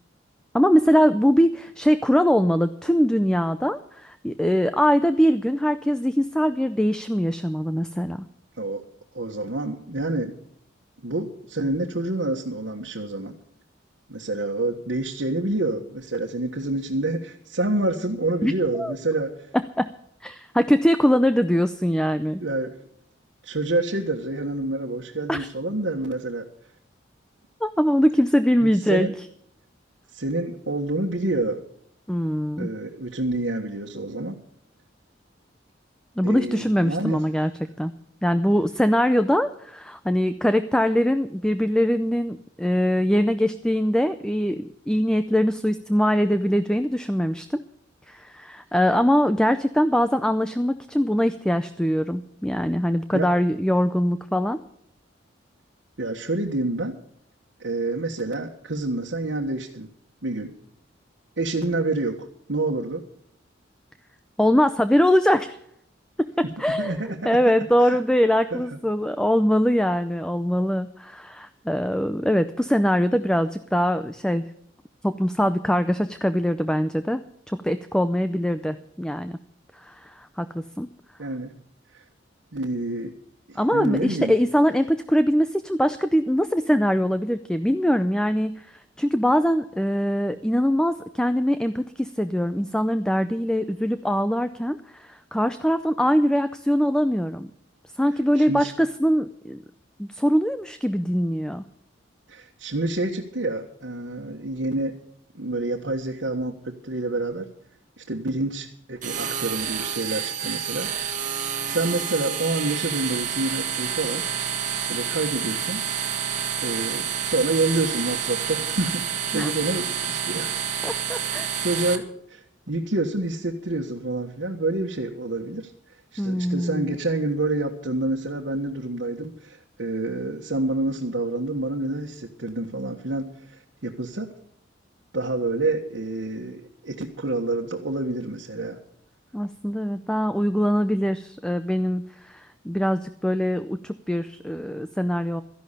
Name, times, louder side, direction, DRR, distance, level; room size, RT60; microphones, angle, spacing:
voice 1, 0.5-8.3 18.4-18.5 18.8-18.9 19.5-19.9 20.2-22.4 25.3-25.5 27.6-29.1 32.1-32.7 36.2-37.5 37.8-37.9 38.2-47.7 48.1-54.6 64.4-65.6 66.2-66.3 66.6-74.4 75.0-79.4 79.8-80.9 83.6-88.7 89.0-97.5 98.0-99.6 100.0-101.7 119.3-119.5 120.8-121.5 126.2-127.0 139.3-145.4, equal, 5° left, 10 dB, 0.5 m, -22 dB
voice 2, 9.1-10.4 11.0-13.3 14.1-19.3 22.4-22.8 23.4-26.4 28.6-29.1 30.1-31.6 32.6-34.4 36.2-37.2 53.1-53.3 56.0-57.0 57.6-59.9 60.2-60.5 61.4-63.0 66.8-67.4 67.8-68.0 68.5-68.6 81.2-81.5 81.9-82.0 82.5-83.1 83.5-84.3 98.4-98.7 102.3-105.0 105.3-107.5 108.0-111.3 111.7-114.3 114.9-115.8 116.6-120.5 121.1-121.3 121.6-125.7 126.1-134.3 135.1-138.8, right 2 dB, 70° right, -1 dB, 1.5 m, -28 dB
sound 1, 109.0-122.0, right 8 dB, 45° right, 1.6 m, -29 dB
13.5 x 11.0 x 6.6 m, 0.70 s
head